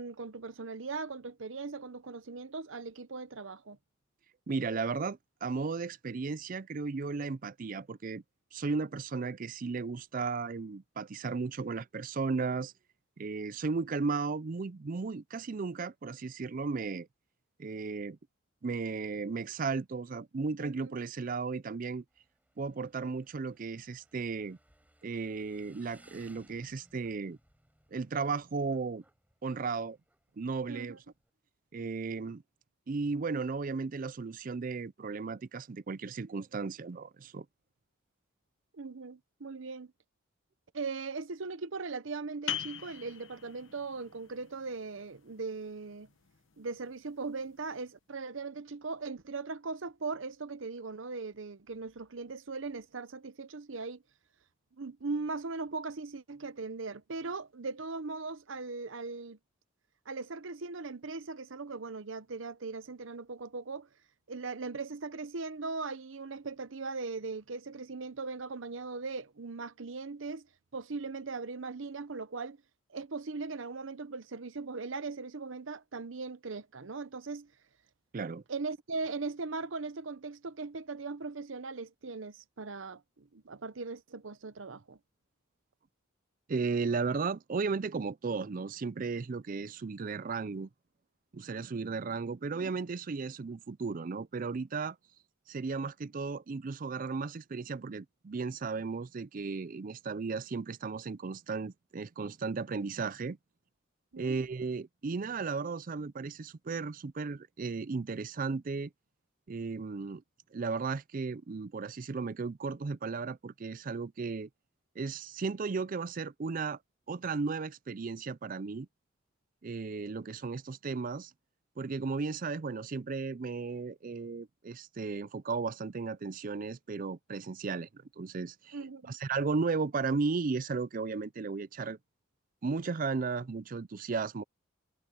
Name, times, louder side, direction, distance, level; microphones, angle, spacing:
voice 1, 0.0-3.8 20.6-20.9 30.7-31.0 38.7-39.9 40.7-46.1 46.6-54.0 54.8-59.4 60.1-63.9 64.3-70.5 70.7-72.6 72.9-77.5 78.5-85.0 92.5-92.7 104.1-104.4 128.7-129.2, right 4 dB, 70° right, 0.8 m, -39 dB
voice 2, 4.5-8.2 8.5-12.7 13.2-17.1 17.6-18.2 18.6-22.0 22.6-24.6 25.0-27.4 27.9-29.0 29.4-30.0 30.4-31.0 31.7-32.4 32.9-37.5 78.1-78.4 86.5-90.7 91.3-95.0 95.5-103.4 104.2-108.9 109.5-110.2 110.5-114.5 115.0-116.8 117.1-118.9 119.6-121.3 121.8-128.8 129.1-132.0 132.6-134.4, right 4 dB, 40° right, 0.4 m, -35 dB
Motorcycle / Engine, 22.1-31.3, right 1 dB, 10° right, 7.1 m, -65 dB
sound 1, 42.5-47.8, left 9 dB, 65° left, 1.0 m, -43 dB
head